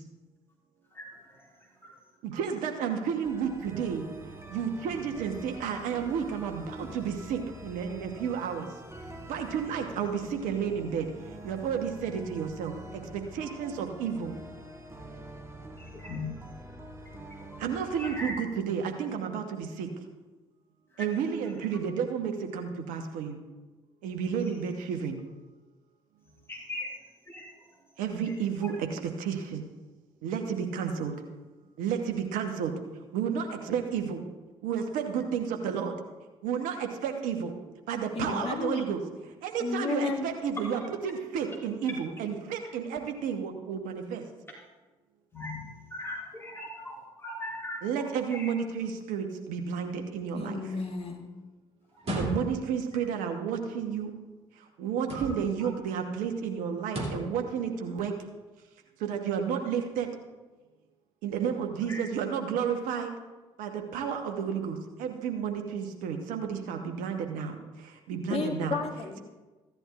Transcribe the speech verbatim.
It is that I'm feeling weak today. You change it and say, I, I am weak, I'm about to be sick in a, in a few hours. By tonight, I'll be sick and laid in bed. You have already said it to yourself. Expectations of evil. I'm not feeling too good today. I think I'm about to be sick. And really and truly, the devil makes it come to pass for you. And you be laid in bed shivering. Every evil expectation, let it be cancelled. Let it be cancelled. We will not expect evil. We will expect good things of the Lord. We will not expect evil by the power of the Holy Ghost. Anytime you expect evil, you are putting faith in evil, and faith in everything will, will manifest. Let every monitoring spirit be blinded in your life. The monitoring spirit that are watching you, watching the yoke they have placed in your life and watching it to work so that you are not lifted. In the name of Jesus, you are not glorified by the power of the Holy Ghost. Every monitoring spirit, somebody shall be blinded now. Be blinded now.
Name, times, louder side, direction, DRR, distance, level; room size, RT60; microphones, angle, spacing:
voice 1, 0.9-1.3 15.8-16.6 17.3-17.6 18.0-18.4 20.9-21.1 26.5-26.9 27.3-27.5 28.2-28.3 28.6-28.7 45.3-48.5 55.1-55.3 55.6-55.7 61.9-62.0, left 2 dB, 15° left, -3 dB, 2.1 m, -39 dB
voice 2, 2.2-4.1 4.5-8.7 9.3-11.1 11.4-12.7 13.1-14.4 17.6-19.9 21.0-23.4 24.0-25.2 28.0-29.6 30.2-31.1 31.8-32.7 33.1-34.2 34.6-35.9 36.4-37.5 37.9-39.0 39.4-44.2 47.8-50.6 52.1-54.1 54.8-58.2 59.0-60.1 61.2-63.1 63.6-67.6 68.1-68.8, right 7 dB, 65° right, 4 dB, 1.2 m, -31 dB
sound 1, 3.2-18.3, right 1 dB, 20° right, 1.6 m, -46 dB
voice 3, 38.1-38.9 39.6-40.3 50.3-51.3 68.3-69.2, left 4 dB, 40° left, 0 dB, 2.1 m, -32 dB
sound 2, 52.0-52.8 55.0-55.6 56.9-57.4, right 1 dB, 45° right, 2.4 m, -34 dB
15.0 x 10.5 x 2.5 m, 1.2 s
figure-of-eight pair, 45°, 15 cm